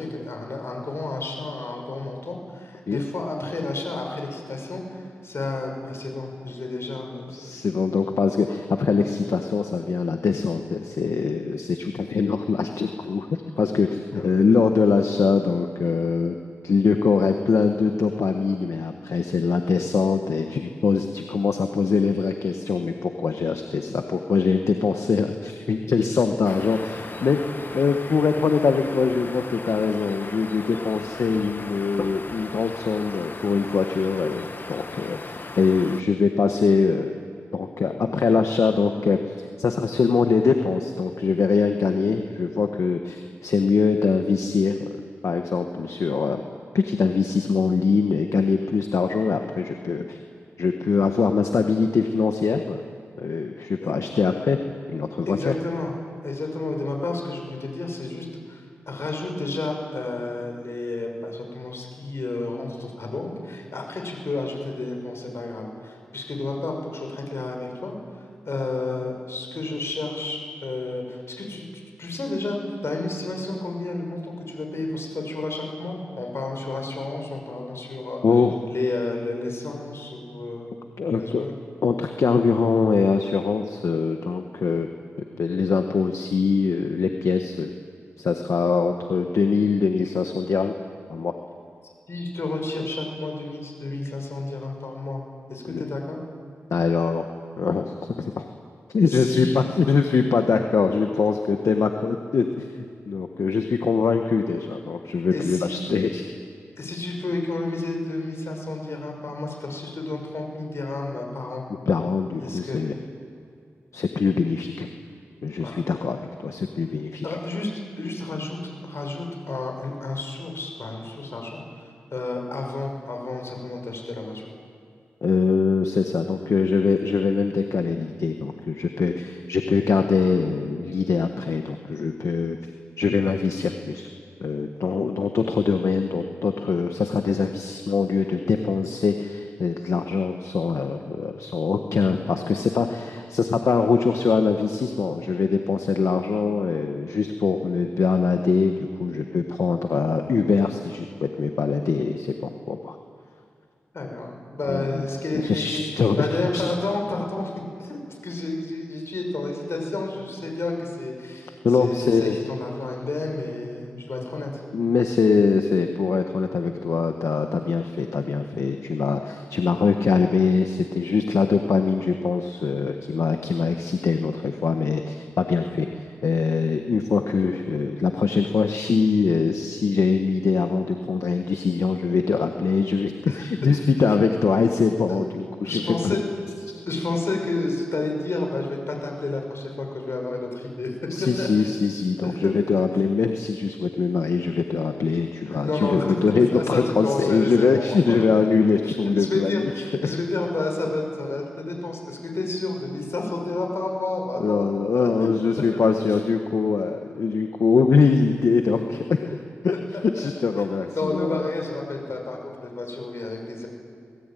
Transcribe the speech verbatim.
un, un grand achat, un grand montant. Des oui. fois, après l'achat, après l'excitation, ça, c'est bon, je l'ai déjà. C'est bon, donc parce que après l'excitation, ça vient la descente. C'est, c'est tout à fait normal du coup. Parce que euh, lors de l'achat, donc euh, le corps est plein de dopamine, mais après c'est la descente et tu, poses, tu commences à poser les vraies questions. Mais pourquoi j'ai acheté ça? Pourquoi j'ai dépensé une telle somme d'argent? Mais euh, pour être honnête avec toi, je pense que tu as raison. Au lieu de dépenser une, une grande somme pour une voiture, et, donc, euh, et je vais passer euh, donc, après l'achat, donc euh, ça sera seulement des dépenses, donc je ne vais rien gagner. Je vois que c'est mieux d'investir, euh, par exemple, sur un petit investissement en ligne et gagner plus d'argent. Et après, je peux, je peux avoir ma stabilité financière. Euh, je peux acheter après une autre voiture. Exactement. Exactement, de ma part, ce que je peux te dire, c'est juste rajoute déjà euh, les, par exemple, ce qui euh, rentre dans ta banque. Après, tu peux ajouter des dépenses, c'est pas grave. Puisque de ma part, pour que je sois très clair avec toi, euh, ce que je cherche, euh, est-ce que tu, tu, tu sais déjà, tu as une estimation combien le montant que tu vas payer pour cette voiture-là chaque mois, en parlant sur l'assurance, en parlant sur euh, oh. les, euh, l'essence ou, euh, okay. Entre carburant et assurance, euh, donc. Euh, les impôts aussi, euh, les pièces, ça sera entre deux mille et deux mille cinq cents dirhams par mois. Si je te retire chaque mois deux mille cinq cents dirhams par mois, est-ce que tu es d'accord? Alors, je ne suis pas, je suis pas d'accord, je pense que tu es ma côte. Donc, je suis convaincu déjà, donc je ne veux plus l'acheter. Et si tu peux économiser deux mille cinq cents dirhams par mois, c'est-à-dire si je te donne trente mille dirhams par an. Par an, du coup, c'est, que... c'est plus bénéfique. Je suis d'accord avec toi, c'est plus bénéfique. Juste, juste rajoute, rajoute un, un source, enfin une source d'argent euh, avant, avant simplement d'acheter la voiture. Euh, c'est ça, donc euh, je, vais, je vais même décaler l'idée, donc je peux, je peux garder l'idée après, donc je, peux, je vais m'investir plus. Euh, dans, dans d'autres domaines, dans d'autres, ça sera des investissements au lieu de dépenser de l'argent sans, euh, sans aucun, parce que c'est pas, ce ne sera pas un retour sur un investissement. Je vais dépenser de l'argent euh, juste pour me balader, du coup je peux prendre un Uber si je souhaite me balader et c'est bon pour moi. D'accord. Bah, ce qu'elle est... bah, d'ailleurs, pardon, pardon, parce que je, je suis en hésitation, je sais bien que c'est... Non, c'est... c'est ton avoir une B M et je dois être honnête. Mais c'est, c'est pour être honnête avec toi, t'as, t'as bien fait, t'as bien fait. Tu m'as, tu m'as recalmé, c'était juste la dopamine, je pense, euh, qui m'a, qui m'a excité une autre fois, mais t'as bien fait. Euh, une fois que, euh, la prochaine fois, si, euh, si j'ai une idée avant de prendre une décision, je vais te rappeler, je vais discuter avec toi et c'est bon, du coup. Je, je, pensais, je pensais que tu allais dire, bah, je ne vais pas t'appeler la prochaine fois que je vais avoir une autre idée. Si, si, si, si, donc je vais te rappeler, même si je souhaite me marier, je vais te rappeler, tu vas, non, tu non, vas me donner d'autres conseils, je vais, je vais annuler tout le plan. Je vais dire, bah, ça va, ça va être la dépense, est-ce que tu es sûr de mille cinq cents dirhams par mois? Bah, non, non, non, je ne suis pas sûr, du coup, euh, du coup, oublie l'idée, donc, je te remercie. Non, le mariage, je ne rappelle pas, par contre, les voitures, oui, avec des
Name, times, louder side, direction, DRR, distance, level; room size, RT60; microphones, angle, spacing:
voice 1, 0.0-7.6 14.1-14.2 53.8-53.9 55.2-55.9 56.2-67.9 68.4-72.6 72.8-78.2 78.7-80.7 81.2-81.5 92.1-95.2 95.5-96.2 99.1-99.6 105.3-105.8 106.8-111.6 112.4-112.8 115.6-115.8 117.2-117.7 118.0-121.6 122.1-124.5 153.9-155.8 156.2-157.5 157.8-164.6 183.3-183.5 184.1-184.4 185.1-185.2 185.7-186.3 186.9-190.9 191.2-191.7 192.2-192.5 195.7-196.1 196.5-198.2 198.8-204.6 204.9-205.3 206.0-206.2 209.2-209.3 210.2-210.3 210.6-213.7, left 2 dB, 60° left, 2 dB, 6.9 m, -31 dB
voice 2, 7.3-16.4 16.6-37.1 37.5-44.8 45.2-46.4 46.7-50.2 50.6-52.8 53.2-54.6 54.9-55.5 78.2-78.6 81.0-81.4 81.8-84.9 85.4-87.7 88.2-90.7 91.1-91.3 95.6-95.8 96.7-97.3 97.6-98.5 98.9-102.7 103.1-106.3 111.9-112.9 113.9-114.9 115.4-117.3 125.2-132.6 133.0-134.1 134.4-153.0 154.7-155.0 155.3-156.3 156.5-156.6 161.6-162.4 164.7-186.2 191.1-199.7 200.0-200.1 204.4-209.2 209.6-209.7 210.2-211.5, left 5 dB, 75° left, 5 dB, 1.4 m, -23 dB
sound 1, 26.4-36.0, left 3 dB, 40° left, 1.1 m, -37 dB
28.5 x 21.0 x 9.3 m, 2.4 s
cardioid pair, 70°, 5 cm